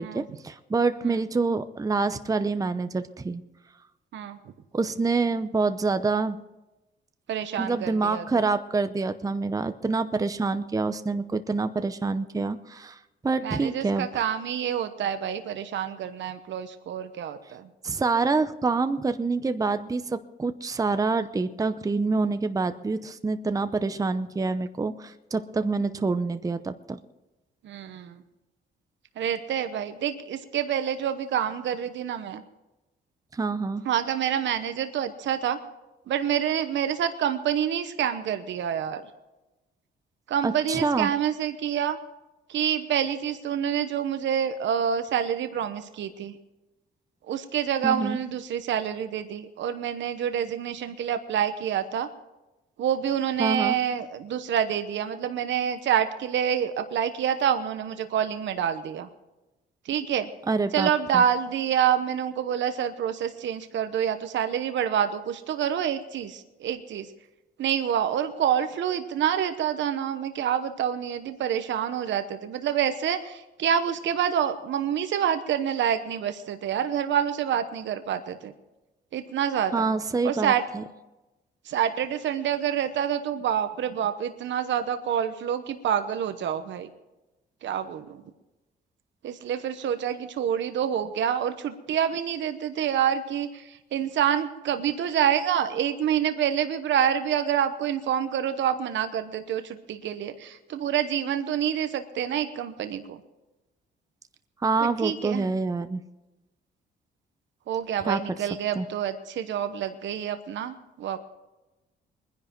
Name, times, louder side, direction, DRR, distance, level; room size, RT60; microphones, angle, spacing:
voice 1, 0.0-3.4 4.7-6.4 7.6-14.1 17.8-27.0 33.3-33.9 40.4-41.1 47.8-48.2 53.4-53.8 60.5-61.2 79.7-80.8 104.6-106.0 108.1-108.2 108.7-108.9, right 4 dB, 15° right, 10 dB, 0.7 m, -26 dB
voice 2, 7.3-8.4 13.4-17.7 27.6-28.2 29.2-32.4 33.8-35.6 36.1-39.0 40.3-42.0 42.5-46.3 47.3-52.1 52.8-59.1 59.8-60.3 60.7-67.1 67.6-78.5 79.1-79.9 80.2-80.7 81.6-86.9 87.6-88.2 89.2-103.2 104.8-105.5 107.7-111.2, right 9 dB, 70° right, 9 dB, 1.0 m, -27 dB
21.5 x 10.5 x 4.5 m, 1.0 s
cardioid pair, 90°, 20 cm